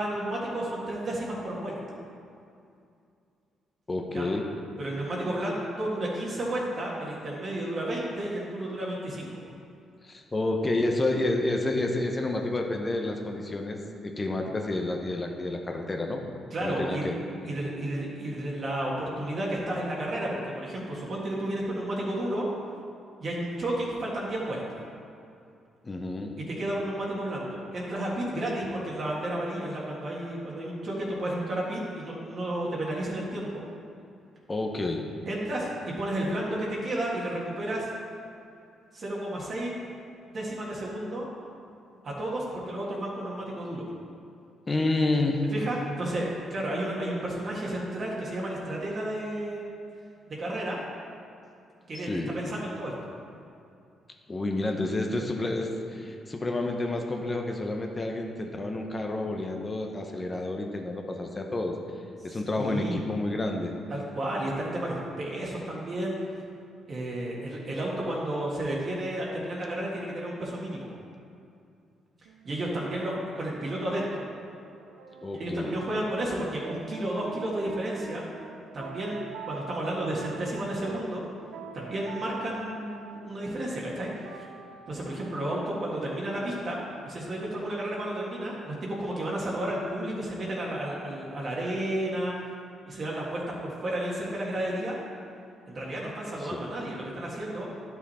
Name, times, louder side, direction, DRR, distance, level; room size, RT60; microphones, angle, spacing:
voice 1, 0.0-2.0 4.1-4.3 4.8-9.4 16.5-17.1 17.4-22.5 23.2-24.8 26.5-33.6 35.2-37.9 38.9-39.8 40.3-41.3 42.0-43.9 45.5-49.6 50.3-50.8 51.9-52.1 52.3-52.9 62.3-63.0 63.9-66.1 66.9-70.9 72.4-74.1 75.3-78.3 78.7-79.2 79.4-81.2 81.7-84.4 84.9-92.3 92.8-95.0 95.6-97.7, right 1 dB, 45° right, -5 dB, 1.7 m, -32 dB
voice 2, 3.9-4.5 10.0-16.2 16.6-17.2 25.8-26.3 34.5-35.1 44.7-45.4 51.9-52.4 54.3-61.8 62.2-63.8 75.2-75.7 96.4-96.5, left 2 dB, 25° left, 3 dB, 0.8 m, -29 dB
sound 1, 72.2-89.7, right 5 dB, 90° right, 0.5 m, -47 dB
10.0 x 6.0 x 4.2 m, 2.5 s
cardioid pair, 90°, 0 cm